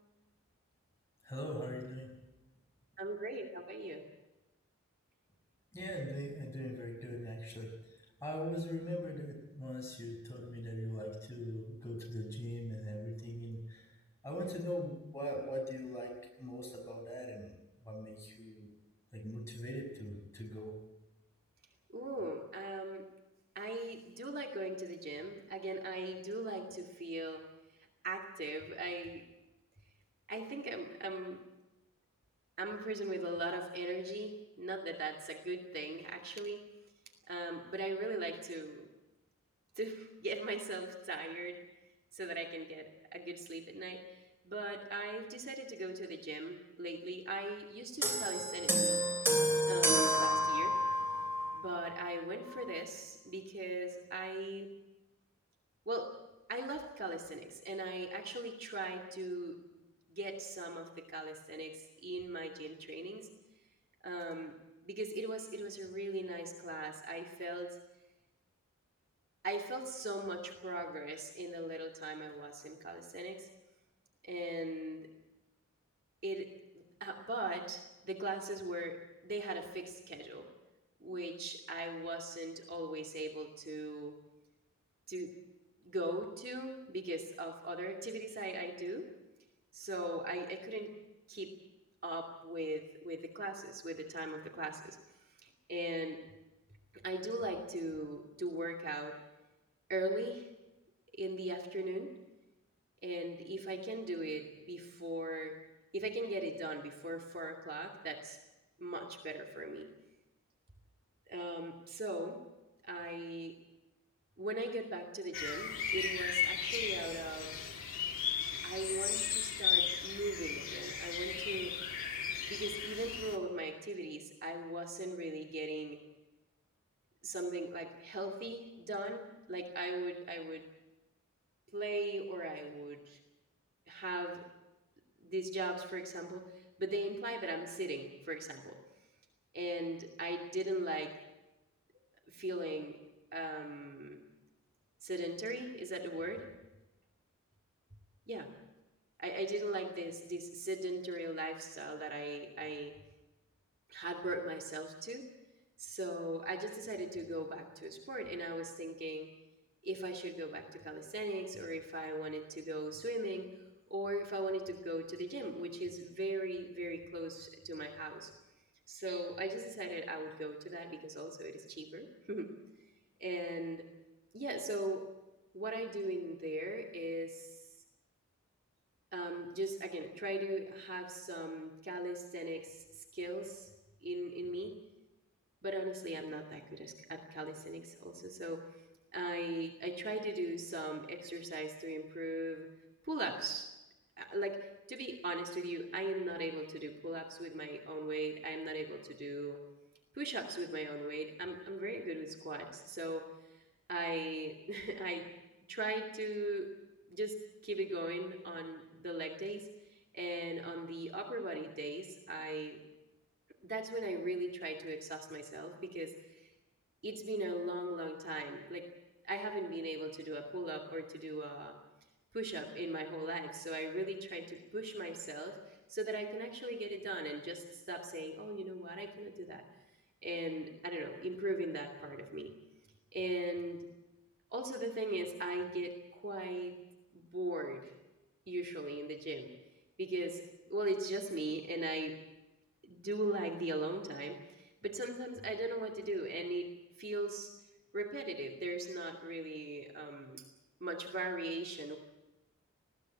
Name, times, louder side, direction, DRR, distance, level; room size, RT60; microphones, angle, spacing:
voice 1, 1.2-2.1 5.7-7.7 8.2-13.9 14.2-16.1 16.4-17.5 17.8-18.7 19.1-20.7, equal, 10° left, -1 dB, 6.3 m, -41 dB
voice 2, 3.0-4.0 21.9-23.1 23.5-27.4 28.0-29.2 30.3-31.4 32.6-36.6 37.3-38.9 39.8-41.6 42.1-44.0 44.4-48.9 49.7-50.8 51.5-54.7 55.9-56.1 56.5-59.6 60.1-63.3 64.0-64.5 64.8-67.7 69.4-73.5 74.2-75.1 76.2-76.5 76.7-79.0 79.2-80.5 81.0-84.1 85.1-85.3 85.8-89.1 89.7-90.9 91.3-91.5 92.0-95.0 95.4-96.2 97.0-99.1 99.9-100.5 101.1-102.1 103.0-105.5 105.9-108.4 108.8-109.9 111.3-112.4 112.8-113.5 114.4-117.8 118.6-121.7 122.5-126.0 127.2-130.6 131.7-133.2 133.9-134.4 135.2-138.8 139.5-141.1 142.3-143.0 143.3-144.2 145.0-146.4 148.3-148.5 149.2-152.9 153.9-155.2 155.8-159.3 159.8-163.5 163.9-168.3 168.9-172.5 173.2-173.8 174.3-175.0 175.5-177.5 179.1-182.8 183.1-183.7 184.0-184.8 185.6-188.6 189.1-192.7 193.0-193.7 194.2-199.6 200.1-203.2 203.9-205.2 205.7-206.7 207.1-207.4 207.6-212.8 213.6-216.5 217.0-218.8 219.2-221.8 222.3-229.6 230.2-232.5 233.1-233.9 234.5-236.7 237.1-237.9 238.5-239.5 240.0-240.4 240.7-242.1 242.8-246.7 247.0-247.5 247.9-250.4 250.8-252.0, right 1 dB, 45° right, 1 dB, 2.6 m, -39 dB
sound 1, 48.0-51.6 52.5-52.7, equal, 10° right, 3.3 m, -30 dB
sound 2, 115.3-123.4, left 9 dB, 65° left, 2.6 m, -36 dB
20.5 x 17.0 x 9.0 m, 0.99 s
head